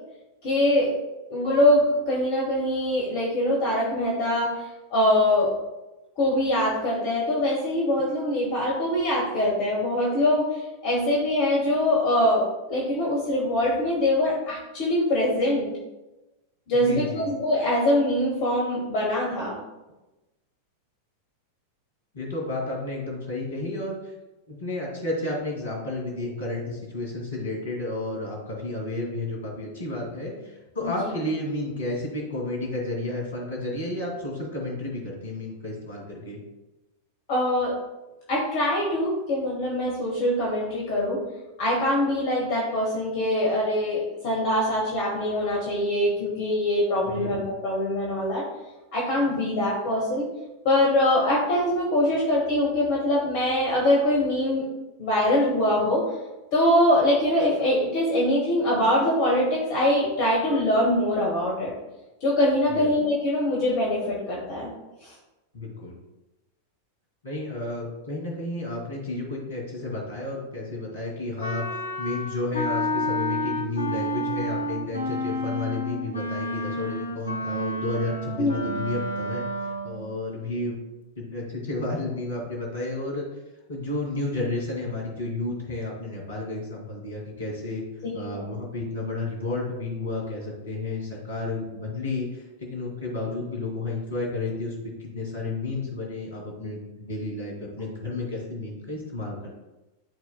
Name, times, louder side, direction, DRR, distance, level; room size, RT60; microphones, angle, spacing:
voice 1, 0.4-0.9 1.3-5.5 6.2-15.7 16.7-19.6 30.8-31.1 37.3-37.8 38.3-41.2 41.6-48.4 48.9-50.3 50.6-54.6 55.0-56.0 56.5-61.7 62.2-64.7 65.0-65.1 78.4-78.6 88.0-88.4, left 1 dB, 45° left, -4 dB, 1.5 m, -23 dB
voice 2, 16.7-17.3 22.1-24.1 24.5-36.4 47.1-47.3 62.7-62.9 65.5-65.9 67.2-71.6 72.0-79.5 79.8-80.8 81.2-83.2 83.7-87.8 88.1-99.5, left 2 dB, 70° left, -2 dB, 2.4 m, -31 dB
Wind instrument woodwind instrument, 71.4-80.0, left 1 dB, 85° left, 0.8 m, -30 dB
12.0 x 4.6 x 2.2 m, 1.0 s
figure-of-eight pair, 90°, 0 cm